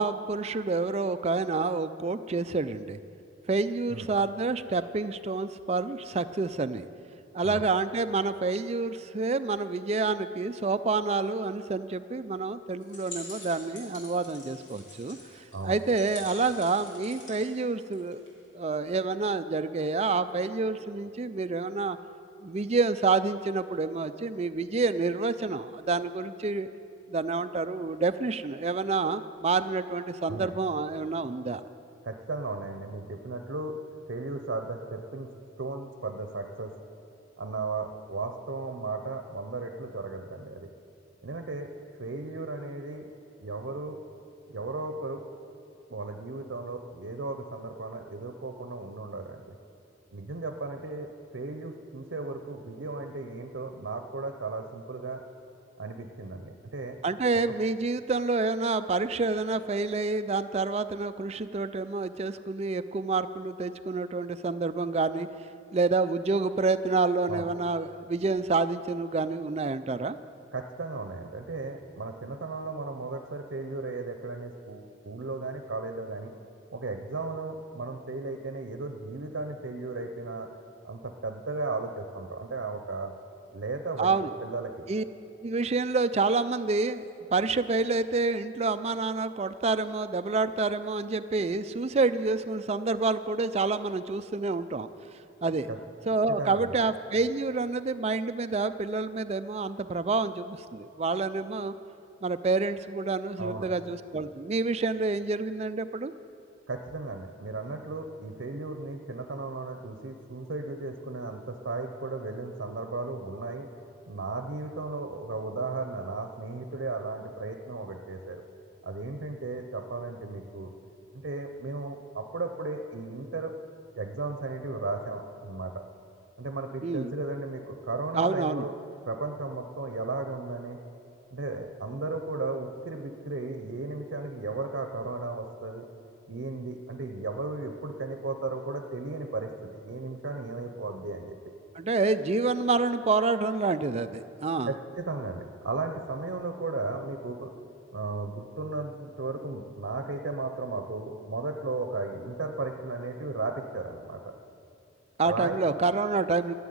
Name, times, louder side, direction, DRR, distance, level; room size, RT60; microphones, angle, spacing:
voice 1, 0.0-3.0 3.5-6.9 7.3-18.2 18.5-22.0 22.4-26.7 27.1-31.6 57.0-65.3 65.7-70.2 84.0-84.3 84.9-85.0 85.4-94.9 95.4-95.7 96.1-101.7 102.2-106.1 126.8-127.1 128.1-128.7 141.8-144.7 155.2-156.5, right 3 dB, 35° right, 12 dB, 0.4 m, -28 dB
sound 1, 12.8-18.4, left 2 dB, 80° left, 2.9 m, -46 dB
voice 2, 32.0-33.8 34.1-35.3 35.6-36.7 37.4-40.7 41.2-41.7 42.0-43.1 43.4-44.0 44.5-45.2 45.9-49.5 50.1-55.2 55.8-57.0 67.3-67.4 70.5-76.3 76.7-80.5 80.8-83.1 83.5-84.1 84.4-84.9 95.7-95.8 96.4-96.8 103.4-103.7 106.7-113.7 114.0-118.4 118.8-120.7 121.1-123.5 123.9-125.8 126.4-128.7 129.0-130.8 131.3-135.9 136.3-141.4 144.7-147.5 147.9-154.2 155.2-155.6, right 3 dB, 75° right, 5 dB, 0.7 m, -35 dB
13.5 x 7.1 x 9.3 m, 2.6 s
head